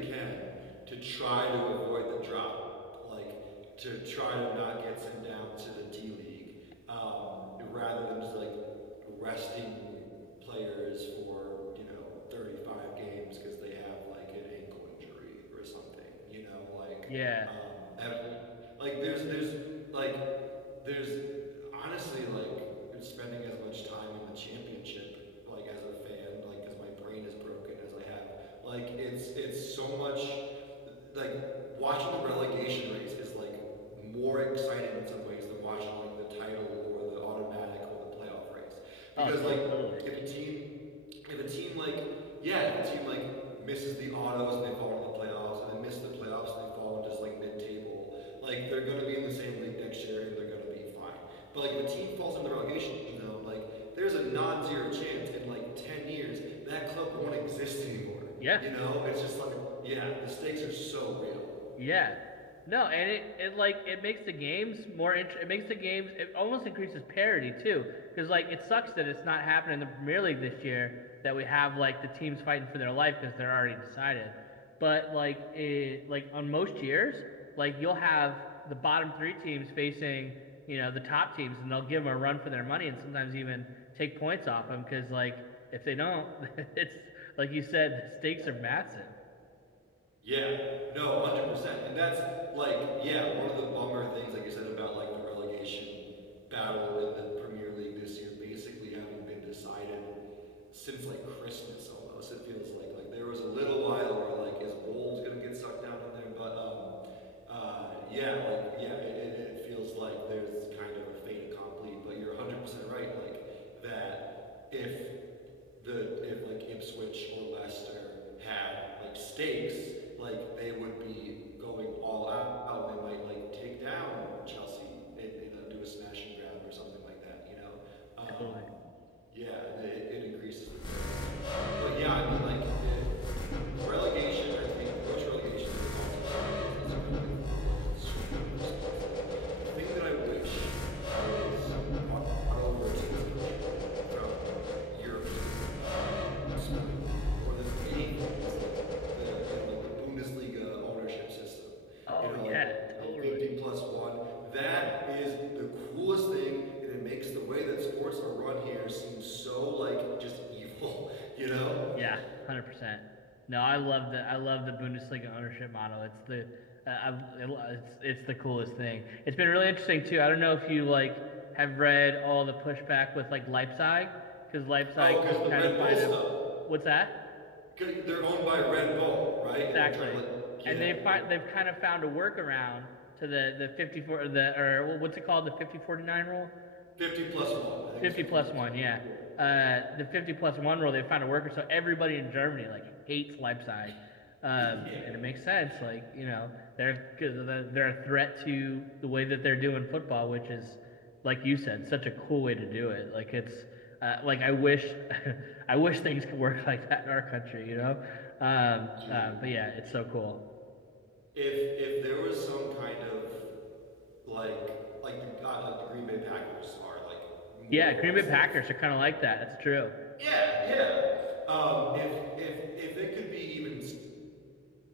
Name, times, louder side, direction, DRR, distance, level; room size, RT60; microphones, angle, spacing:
voice 1, 0.0-2.6 2.9-3.5 3.8-8.6 9.0-10.1 10.4-17.2 17.5-18.4 18.6-20.3 20.8-21.2 21.6-22.7 22.9-25.2 25.5-33.6 33.9-39.7 40.0-40.7 41.2-58.3 58.6-59.6 59.8-61.5 88.4-88.5 90.2-96.0 96.5-100.1 100.7-114.3 114.7-115.1 115.8-128.7 129.3-131.3 131.6-133.2 133.7-141.8 142.0-142.2 142.5-143.8 144.1-144.6 144.9-148.8 149.1-152.7 153.0-162.2 175.0-176.3 177.8-180.3 180.6-181.3 187.0-188.4 189.0-189.2 189.5-189.6 194.6-195.1 209.0-209.4 209.8-210.0 211.3-213.4 214.2-214.8 215.0-218.4 219.0-219.2 220.2-223.9, right 1 dB, 80° right, 1 dB, 5.9 m, -36 dB
voice 2, 17.1-17.5 39.2-40.0 58.4-58.6 61.8-62.2 62.7-70.9 71.2-74.3 74.8-77.2 77.6-78.4 78.7-80.3 80.7-83.7 84.0-85.4 85.7-89.1 128.3-128.6 152.1-153.3 154.8-154.9 162.0-163.0 163.5-166.5 166.9-171.2 171.5-174.1 174.5-175.1 175.5-176.1 176.7-177.1 179.6-180.2 180.7-182.9 183.2-186.5 188.0-189.0 189.4-192.8 193.1-193.9 194.4-196.5 196.8-200.7 201.2-203.6 204.0-210.4 217.7-219.9, left 4 dB, 40° left, 14 dB, 0.9 m, -31 dB
sound 1, 130.7-149.9, left 1 dB, 25° left, 5.2 m, -35 dB
25.0 x 23.0 x 8.7 m, 2.8 s
head